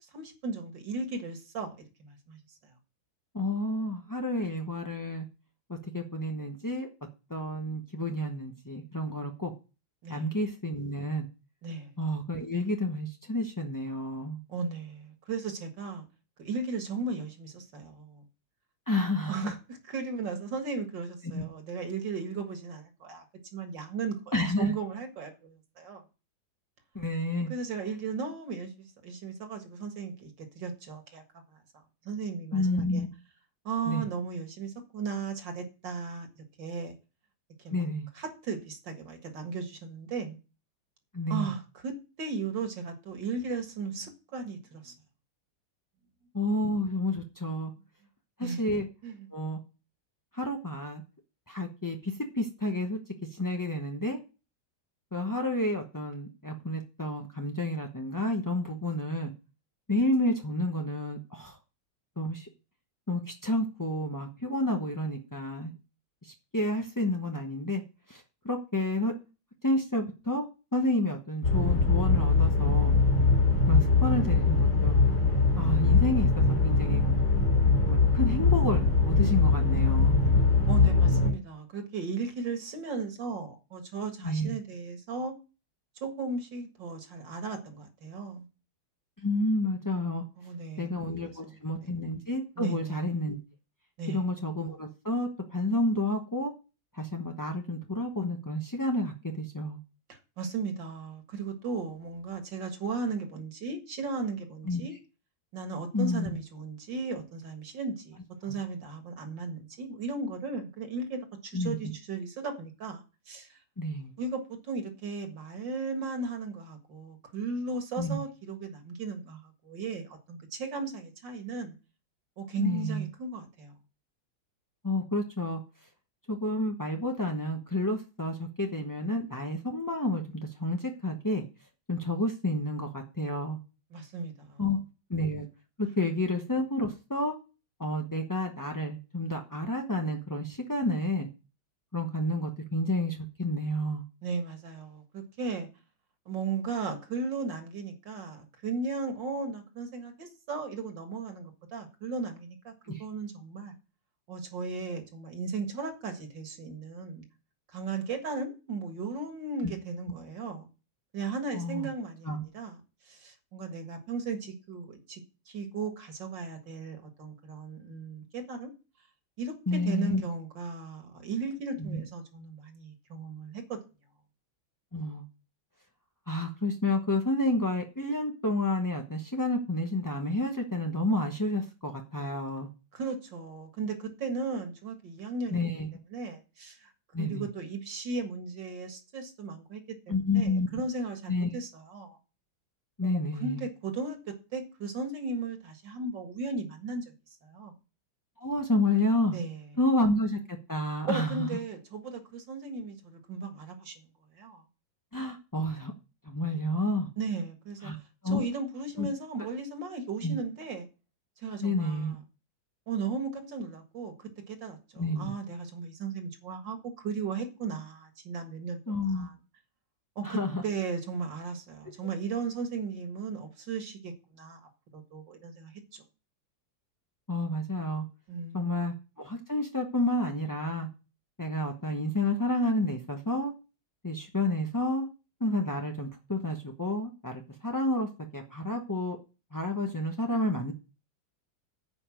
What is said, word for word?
삼십 분 정도 일기를 써." 이렇게 말씀하셨어요. 어 하루의 일과를 어떻게 보냈는지 어떤 기분이었는지 그런 거를 꼭 네. 남길 수 있는 네. 어 그런 일기도 많이 추천해 주셨네요. 어 네. 그래서 제가 그 일기를 정말 열심히 썼어요. 그리고 나서 선생님이 네. 그러셨어요. "내가 일기를 읽어 보지는 않을 거야. 그치만 양은 거의 점검을 할 거야." 그러셨어요. 네. 그래서 제가 일기를 너무 열심히 써 열심히 써 가지고 선생님께 이렇게 드렸죠, 계약하고 나서. 선생님이 마지막에 음. "아 네. 너무 열심히 썼구나. 잘했다." 이렇게, 이렇게 막 네네. 하트 비슷하게 막 이렇게 남겨 주셨는데 네. 아 그때 이후로 제가 또 일기를 쓰는 습관이 들었어요. 어 너무 좋죠. 사실 뭐 하루가 다 이렇게 비슷비슷하게 솔직히 지나게 되는데 그 하루에 어떤 내가 보냈던 감정이라든가 이런 부분을 매일매일 적는 거는 어 너무 쉬 너무 귀찮고 막 피곤하고 이러니까 쉽게 할 수 있는 건 아닌데 그렇게 선 학창 시절부터 선생님의 어떤 좋은 조언을 얻어서 그런 습관을 들이는 것도 아 인생에 있어서 굉장히 정말 큰 행복을 얻으신 것 같네요. 어 네 맞습니다. 그렇게 일기를 쓰면서 어 저 네. 자신에 대해서 쪼금씩 더 잘 알아갔던 것 같아요. 음 맞아요. 어 네. 내가 오늘 뭐 그래서 네. 잘못했는지 또 뭘 네네. 잘했는지 이런 네. 걸 적음으로써 또 반성도 하고 다시 한번 나를 좀 돌아보는 그런 시간을 갖게 되죠. 맞습니다. 그리고 또 뭔가 제가 좋아하는 게 뭔지 싫어하는 게 네네. 뭔지 나는 어떤 음. 사람이 좋은지 어떤 사람이 싫은지 어떤 맞아요. 사람이 나하고는 안 맞는지 뭐 이런 거를 그냥 일기에다가 주저리, 네. 주저리 쓰다 보니까 네. 우리가 보통 이렇게 말만 하는 거하고 글로 네. 써서 기록에 남기는 거하고의 어떤 그 체감상의 차이는 어 굉장히 네. 큰 것 같아요. 어 그렇죠. 조금 말보다는 글로써 적게 되면은 나의 속마음을 좀 더 정직하게 좀 적을 수 있는 것 같아요. 맞습니다. 어 네. 그렇게 일기를 씀으로써 어 내가 나를 좀 더 알아가는 그런 시간을 그럼 갖는 것도 굉장히 좋겠네요. 네 맞아요. 그렇게 뭔가 글로 남기니까 그냥 "어 나 그런 생각했어." 이러고 넘어가는 것보다 글로 남기니까 네. 그거는 정말 어 저의 정말 인생 철학까지 될 수 있는 강한 깨달음 뭐 요런 게 되는 음. 거예요. 그냥 하나의 어 생각만이 그쵸. 아니라 뭔가 내가 평생 지키고 지키고 가져가야 될 어떤 그런 음 깨달음? 이렇게 되는 네. 경우가 일기를 네. 통해서 저는 많이 경험을 했거든요. 어. 아 그러시면 그 선생님과의 일 년 동안의 어떤 시간을 보내신 다음에 헤어질 때는 너무 아쉬우셨을 것 같아요. 그렇죠. 근데 그때는 중학교 이 학년이었기 네. 때문에 그리고 네네. 또 입시의 문제에 스트레스도 많고 했기 때문에 음. 그런 생각을 잘 네. 못했어요. 어 근데 네네. 고등학교 때 그 선생님을 다시 한 번 우연히 만난 적이 있어요. 어 정말요? 네. 너무 반가우셨겠다. 어 근데 저보다 그 선생님이 저를 금방 알아보시는 거예요. 어 정 정말요? 네. 그래서 저 어 이름 그 부르시면서 멀리서 막 이렇게 네. 오시는데 제가 네네. 정말 어 너무 깜짝 놀랐고 그때 깨달았죠. 네네. '아 내가 정말 이 선생님을 좋아하고 그리워했구나 지난 몇 년 동안.' 어. 어 그때 정말 알았어요. 그죠. '정말 이런 선생님은 없으시겠구나 앞으로도.' 이런 생각했죠. 어 맞아요. 음. 정말 뭐 학창 시절뿐만 아니라 내가 어떤 인생을 살아가는 데 있어서 내 주변에서 항상 나를 좀 북돋아 주고 나를 또 사랑으로서 이렇게 바라보 바라봐 주는 사람을 만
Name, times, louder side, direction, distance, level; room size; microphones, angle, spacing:
voice 1, 0.1-2.4 10.0-10.3 11.6-11.9 14.5-16.0 16.4-18.2 19.3-19.6 19.9-23.2 23.5-26.0 27.5-31.2 32.1-33.0 33.6-36.3 36.6-36.9 37.6-37.8 38.2-40.4 41.3-44.9 48.4-48.6 49.0-49.2 80.7-85.3 86.0-88.5 90.4-90.9 91.2-91.5 92.6-93.0 94.0-94.3 100.1-104.9 105.5-108.2 108.4-113.6 114.2-114.4 114.7-121.7 122.4-123.7 133.9-134.6 144.2-145.7 146.3-153.7 154.3-157.3 157.7-160.7 161.1-162.8 163.1-168.7 169.4-173.8 182.9-185.7 186.1-186.9 187.2-189.8 190.1-192.2 193.0-193.1 193.4-197.0 197.4-197.7 199.3-199.6 201.1-204.0 204.4-204.6 207.2-207.9 208.3-210.9 211.4-212.2 212.9-214.1 214.5-218.8 219.1-219.3 220.2-224.6 224.9-226.0 228.3-228.9, right 4 dB, 60° right, 2.3 m, -36 dB
voice 2, 3.3-5.3 5.7-6.9 7.3-9.5 10.1-11.3 12.0-14.4 18.9-19.5 21.3-21.4 24.3-24.7 26.9-27.5 32.5-33.1 33.8-34.1 37.7-38.1 41.1-41.5 46.3-47.7 48.4-48.9 49.3-49.6 50.3-51.0 51.5-53.0 53.3-54.2 55.1-59.3 59.9-61.6 62.2-62.5 63.1-65.8 66.2-67.8 68.1-69.1 69.6-70.5 70.7-73.0 73.7-75.0 75.5-77.0 77.8-80.4 84.2-84.6 89.2-90.2 90.8-93.4 94.1-96.5 96.9-99.8 104.6-104.8 105.9-106.4 111.5-111.8 113.8-114.1 118.0-118.2 122.6-123.1 124.8-125.6 126.3-131.4 131.9-133.6 134.6-134.8 135.1-135.5 135.8-137.4 137.8-141.3 141.9-144.0 152.9-153.0 159.6-159.7 161.5-161.9 162.2-162.4 169.7-170.2 171.8-172.0 174.9-175.2 176.3-182.7 185.5-185.9 187.1-187.5 190.1-190.7 191.3-191.5 193.0-193.6 198.4-199.4 199.8-201.6 205.1-205.9 206.2-207.1 207.8-208.0 208.2-208.4 209.0-209.1 210.2-210.3 211.6-212.2 215.0-215.3 218.9-219.3 220.2-220.6 227.3-228.1 228.5-230.9 231.4-233.5 234.0-235.1 235.4-239.2 239.5-240.7, left 1 dB, 25° left, 0.4 m, -30 dB
sound 1, 71.4-81.3, left 3 dB, 45° left, 4.5 m, -22 dB
9.6 x 5.3 x 7.6 m
omnidirectional pair, 2.2 m